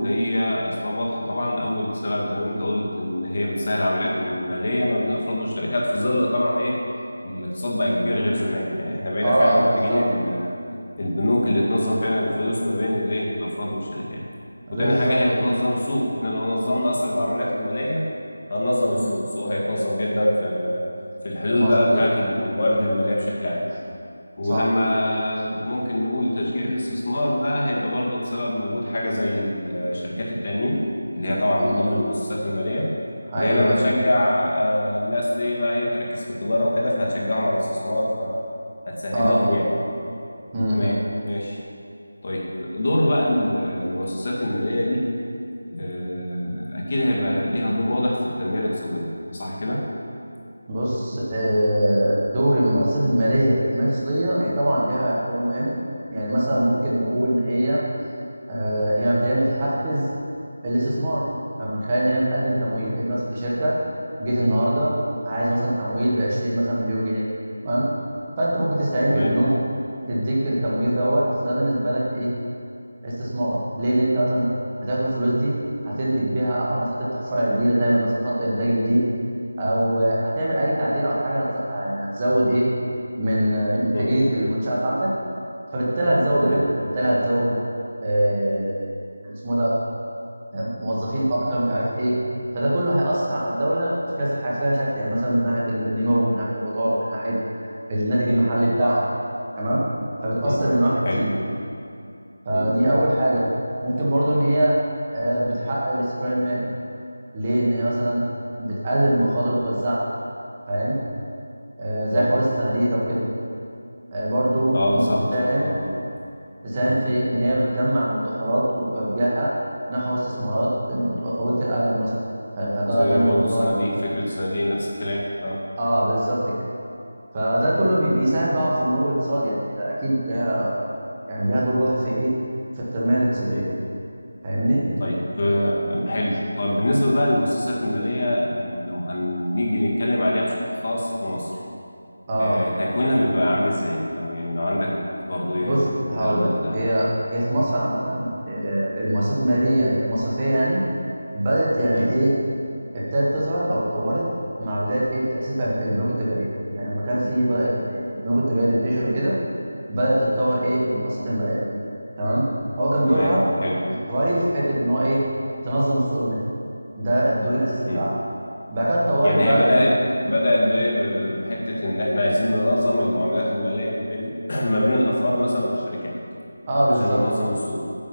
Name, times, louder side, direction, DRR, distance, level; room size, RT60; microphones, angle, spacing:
voice 1, 0.0-6.8 7.2-10.5 11.0-14.2 14.7-18.0 18.5-20.9 21.2-23.7 24.4-30.8 31.2-32.9 33.3-38.4 38.8-39.7 40.7-41.6 42.2-45.1 45.7-49.9 69.1-69.4 83.9-84.1 86.3-86.6 100.4-100.6 101.0-101.3 102.5-102.7 112.1-112.3 114.7-115.3 115.6-115.8 116.8-117.0 122.9-125.6 127.7-127.9 133.5-133.6 135.0-140.5 140.8-141.5 142.4-144.9 145.3-146.8 151.9-152.1 163.0-163.8 167.9-168.0 169.2-176.1 177.0-177.8, left 1 dB, 35° left, -3 dB, 1.8 m, -24 dB
voice 2, 9.2-10.0 14.7-15.4 18.9-19.1 21.5-22.0 24.5-24.7 25.5-25.6 31.6-31.8 33.3-33.7 39.1-39.4 40.5-41.0 50.7-55.8 56.1-57.8 58.5-60.0 60.6-61.2 61.6-63.8 64.2-64.9 65.2-67.3 67.6-67.9 68.4-69.5 70.1-72.3 73.0-74.5 74.8-75.5 75.8-79.1 79.6-82.7 83.2-85.1 85.7-87.5 88.0-88.9 89.2-89.7 90.5-92.2 92.5-97.4 97.6-99.0 99.5-99.8 100.2-101.3 102.4-103.5 103.8-104.8 105.1-106.6 107.3-108.2 108.6-110.1 110.7-111.0 111.8-113.2 114.1-115.0 115.3-115.7 116.6-119.5 119.9-122.1 122.6-123.7 125.8-126.4 127.3-130.8 131.3-132.3 132.8-133.7 134.4-134.8 142.3-142.6 145.6-150.8 151.3-152.3 152.9-154.3 154.6-156.5 156.7-159.3 159.9-161.6 162.2-162.5 162.8-163.4 164.1-165.2 165.6-166.4 167.0-168.1 168.7-169.9 176.7-177.2, right 1 dB, 20° right, -6 dB, 1.8 m, -22 dB
8.9 x 6.2 x 7.1 m, 2.5 s
figure-of-eight pair, 165°, 0 cm